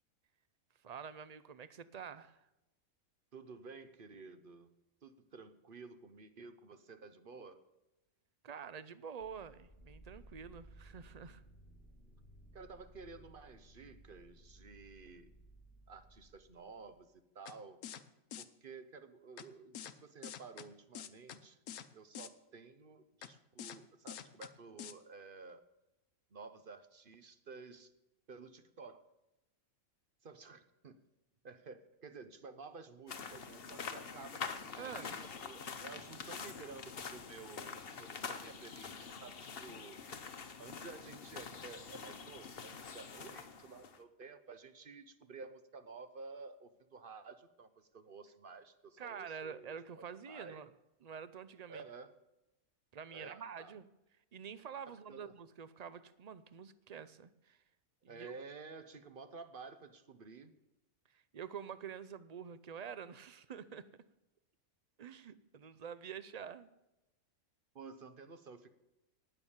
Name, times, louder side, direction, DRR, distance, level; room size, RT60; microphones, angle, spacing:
voice 1, 0.8-2.4 8.4-11.4 34.8-35.1 49.0-50.7 51.0-51.8 52.9-53.9 54.3-57.6 58.0-58.3 61.1-63.9 65.0-66.7, right 7 dB, 70° right, 15 dB, 0.3 m, -47 dB
voice 2, 3.3-4.7 5.0-7.6 12.5-15.3 15.9-17.8 18.4-21.6 21.9-25.6 26.3-27.9 28.3-29.1 30.2-31.0 31.4-34.5 34.8-40.0 40.6-50.6 51.7-52.1 53.1-53.8 54.9-55.3 58.1-60.5 67.7-68.7, right 4 dB, 45° right, 11 dB, 0.9 m, -52 dB
sound 1, 9.2-17.0, right 1 dB, ahead, 1.9 m, -59 dB
sound 2, 17.5-17.6 17.8-18.0 18.3-18.4 19.4-19.5 19.7-19.9 20.2-20.7 20.9-21.4 21.7-21.9 22.1-22.3 23.2-23.3 23.6-23.8 24.1-24.5 24.8-24.9, left 10 dB, 80° left, 1.2 m, -46 dB
sound 3, 33.1-44.0, left 5 dB, 45° left, 1.1 m, -46 dB
18.5 x 7.0 x 7.2 m, 0.96 s
omnidirectional pair, 1.5 m